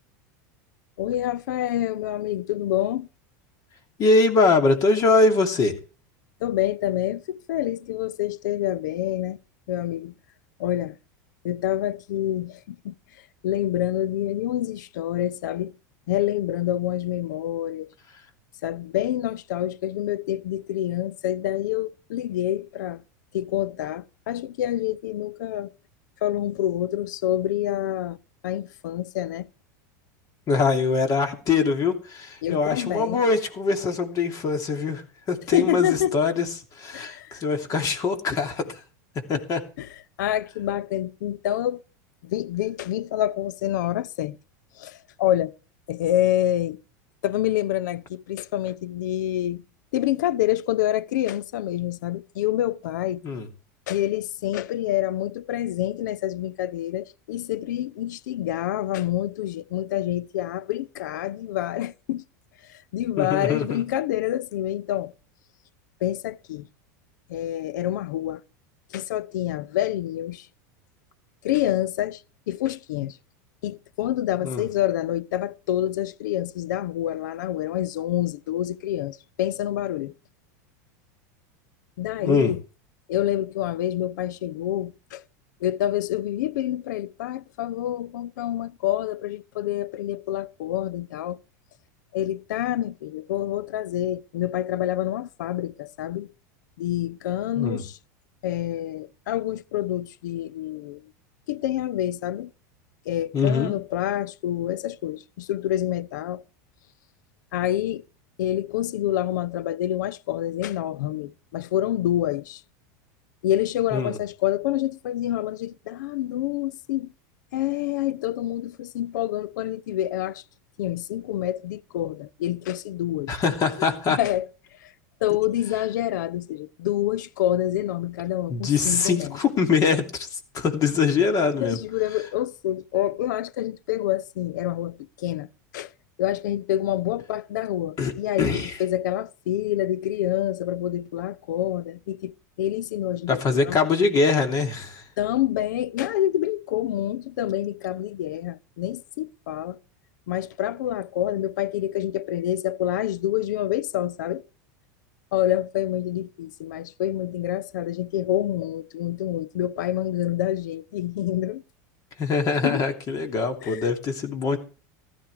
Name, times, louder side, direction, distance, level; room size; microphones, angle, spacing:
voice 1, 1.0-3.1 6.4-9.4 9.7-10.1 10.6-11.0 11.4-12.9 13.4-15.7 16.1-17.9 18.6-23.0 23.3-25.7 26.2-28.2 28.4-29.5 32.4-33.2 35.5-36.2 36.9-37.3 39.3-39.4 39.8-39.9 40.2-41.8 42.2-44.4 44.8-45.5 45.9-46.8 47.2-49.6 49.9-53.2 53.9-62.2 62.7-65.1 66.0-66.7 67.3-68.4 68.9-70.5 71.4-72.2 72.5-73.2 73.6-80.1 82.0-82.6 83.1-85.2 85.6-91.4 92.1-96.3 96.8-98.0 98.4-101.1 101.5-102.5 103.1-106.4 107.5-108.0 108.4-112.6 113.4-117.1 117.5-120.4 120.8-123.4 124.1-124.5 124.8-124.9 125.2-129.4 131.6-135.5 135.7-135.9 136.2-142.3 142.6-143.8 145.2-149.8 150.3-154.4 155.3-161.6 162.6-162.8 163.6-163.8, left 13 dB, 80° left, 0.7 m, -27 dB
voice 2, 4.0-5.8 30.5-35.0 35.3-36.5 36.7-38.8 39.3-39.6 53.2-53.5 63.2-63.8 74.4-74.6 82.2-82.5 97.6-97.8 103.3-103.7 113.9-114.2 123.3-124.2 128.5-131.8 138.0-138.1 138.4-138.7 143.3-145.0 162.2-164.6, left 4 dB, 40° left, 2.9 m, -23 dB
15.0 x 13.0 x 3.4 m
supercardioid pair, 115°, 10 cm